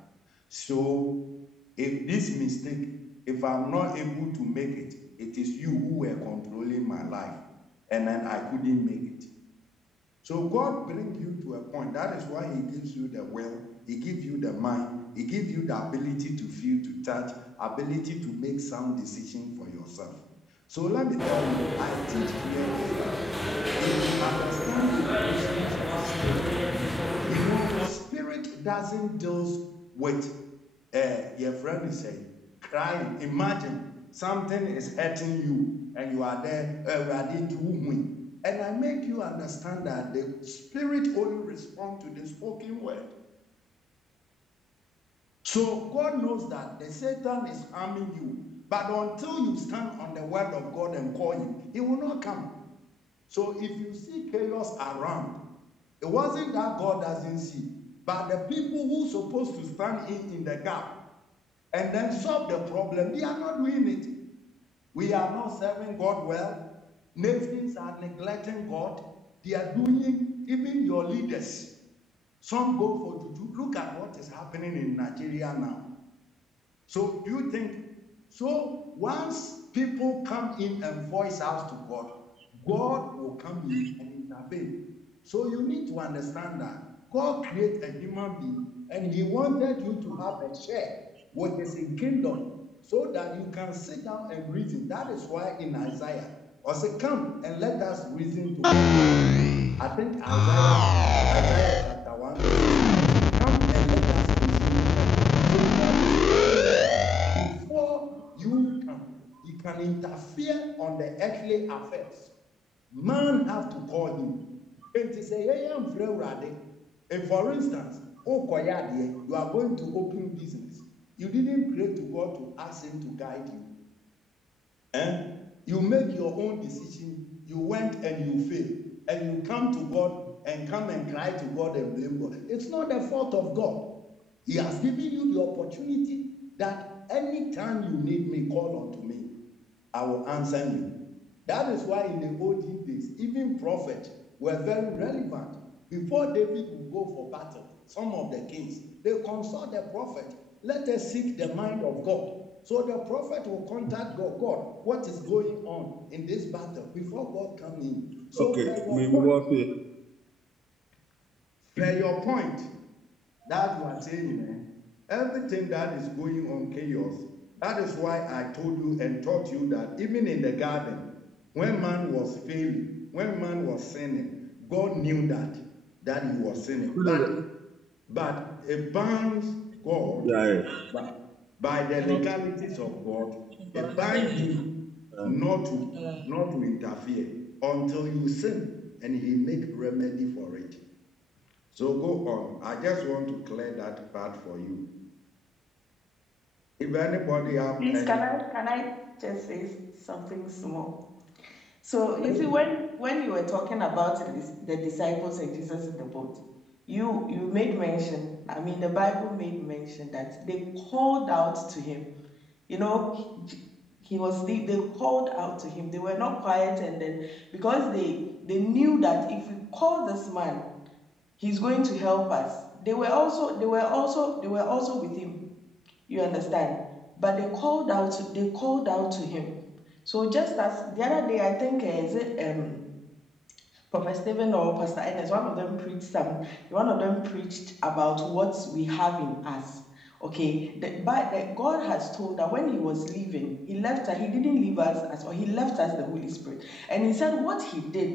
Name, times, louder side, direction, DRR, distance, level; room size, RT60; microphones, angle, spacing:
voice 1, 0.5-1.1 1.8-2.8 3.3-4.9 5.2-7.3 7.9-9.0 10.2-13.6 13.9-17.3 17.6-20.1 20.7-23.1 23.8-26.5 27.3-29.6 29.9-30.3 30.9-32.2 32.7-33.8 34.1-35.7 35.9-38.0 38.4-43.0 45.4-48.3 48.7-52.5 53.3-55.3 56.0-57.7 58.1-60.8 61.7-64.0 64.9-66.5 67.2-68.9 69.4-70.2 70.5-71.7 72.4-75.8 76.9-77.7 78.3-82.1 82.7-84.7 85.3-86.8 87.1-88.6 88.9-90.9 91.3-92.4 92.9-96.3 96.6-99.0 99.8-100.9 101.3-105.2 105.5-107.0 107.3-108.0 108.4-109.1 109.4-112.1 112.9-114.3 114.9-116.5 117.1-117.9 118.3-120.6 121.2-123.7 124.9-125.2 125.7-127.2 127.5-128.7 129.1-130.2 130.4-133.8 134.5-136.2 136.6-136.8 137.1-139.3 139.9-140.9 141.5-144.0 144.4-145.5 145.9-147.6 148.0-148.8 149.0-150.3 150.6-152.2 152.7-158.0 158.3-159.3 161.8-162.7 163.5-164.6 165.1-167.2 167.6-171.0 171.5-172.9 173.1-174.3 174.6-175.5 176.0-177.2 178.1-180.3 180.9-181.0 181.6-183.3 183.7-184.6 185.2-185.8 186.2-187.3 187.6-188.7 189.0-190.7 191.8-194.8 196.8-198.2 202.2-202.5, left 4 dB, 80° left, 5 dB, 1.6 m, -30 dB
sound 1, 21.2-27.9, left 1 dB, 10° left, 0.9 m, -29 dB
sound 2, 98.6-99.9 100.3-101.9 102.4-107.5, left 6 dB, 50° left, 0.4 m, -21 dB
voice 2, 158.4-159.7 177.0-177.4 180.0-180.9 182.0-182.2 183.6-184.5 185.1-185.3 186.0-186.2, right 5 dB, 55° right, 11 dB, 0.8 m, -27 dB
voice 3, 197.8-198.8 199.2-199.7 200.1-200.9 201.4-206.3 206.9-212.0 212.7-213.6 214.1-218.1 218.4-220.6 221.4-222.5 222.8-225.4 226.1-226.8 227.2-229.5 230.1-232.8 233.9-239.6 240.0-248.1, left 2 dB, 30° left, 0 dB, 3.2 m, -28 dB
15.5 x 5.5 x 6.8 m, 0.97 s
cardioid pair, 90°, 0 cm